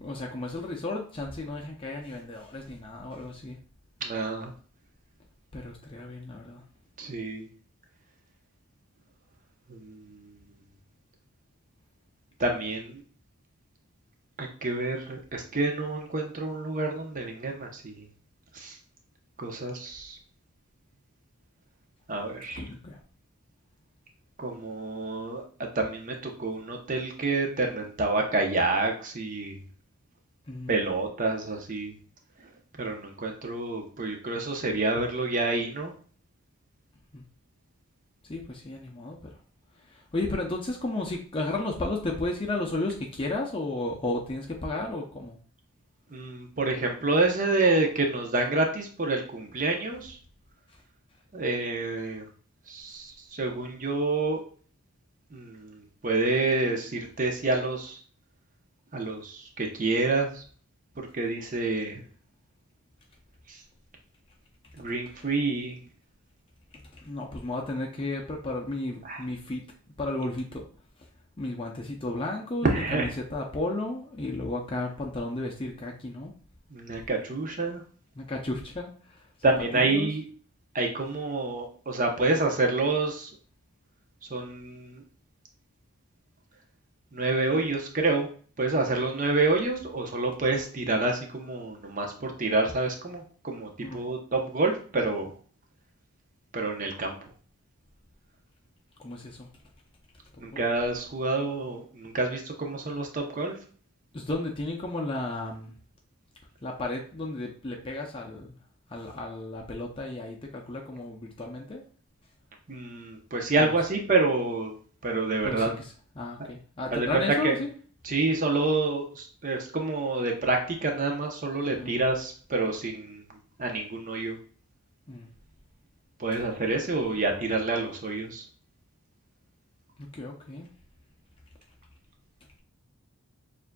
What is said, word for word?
O sea, como es el resort, chance y no dejan que haya ni vendedores ni nada o algo así. Nada. Pero estaría bien, la verdad. Sí. También hay que ver, es que no encuentro un lugar donde vengan así cosas, a ver, okay. Como también me tocó un hotel que te rentaba kayaks y mm. pelotas así, pero no encuentro, pues yo creo eso sería verlo ya ahí, ¿no? Sí, pues sí, ya ni modo, pero... Oye, pero entonces como si agarras los palos, ¿te puedes ir a los hoyos que quieras o, o tienes que pagar o cómo? Mm, por ejemplo, ese de que nos dan gratis por el cumpleaños, eh, según yo, mm, puedes irte sí a los, a los que quieras, porque dice Green Free. No, pues me voy a tener que preparar mi, mi fit para el golfito. Mis guantecitos blancos, mi camiseta de polo y luego acá pantalón de vestir kaki, ¿no? Una cachucha. Una cachucha. También hay, hay como, o sea, puedes hacerlos, son nueve hoyos, creo. Puedes hacer los nueve hoyos o solo puedes tirar así como nomás por tirar, ¿sabes? Como, como tipo Top Golf, pero... pero en el campo. ¿Cómo es eso? ¿Nunca has jugado, nunca has visto cómo son los Top Golf? Es donde tienen como la la pared donde le pegas al, al, a la pelota y ahí te calcula como virtualmente. Mm, pues sí, algo así, pero pero de verdad. Pero sí que... Ah, ok. Ah, ¿te dan eso, que... sí? Sí, solo es como de práctica nada más, solo le tiras, pero sin a ningún hoyo. Mm. Puedes hacer ese o ya tirarle a los hoyos. Ok, ok.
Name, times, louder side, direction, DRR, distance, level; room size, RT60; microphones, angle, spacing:
voice 1, 0.0-3.6 5.5-6.6 22.6-23.0 30.5-30.8 37.1-37.2 38.2-39.3 39.8-45.4 65.2-65.3 66.7-69.6 70.0-70.6 71.0-71.1 71.4-76.3 78.2-80.1 93.8-94.1 99.0-99.5 100.3-100.6 104.1-105.7 106.6-108.5 108.9-111.8 113.5-113.8 115.4-117.7 121.8-121.9 125.1-125.3 126.3-126.4 130.0-130.7, left 2 dB, 25° left, 0 dB, 0.5 m, -34 dB
voice 2, 4.0-4.5 7.0-7.5 9.7-10.5 12.4-13.0 14.4-18.1 18.5-18.8 19.4-20.2 22.1-22.6 24.4-29.6 30.7-32.0 32.8-35.9 46.1-50.2 51.3-52.3 52.7-54.4 55.3-58.0 58.9-60.4 61.0-62.0 63.5-63.6 64.8-65.8 69.0-69.2 72.6-73.1 76.7-77.8 79.4-80.2 80.7-83.3 84.3-85.0 87.1-88.3 88.6-95.3 96.5-97.2 100.4-103.5 112.7-114.7 115.0-115.7 116.9-117.6 118.0-123.2 123.6-124.4 126.2-128.4, right 2 dB, 35° right, 2 dB, 0.7 m, -28 dB
6.9 x 2.6 x 2.2 m, 0.43 s
head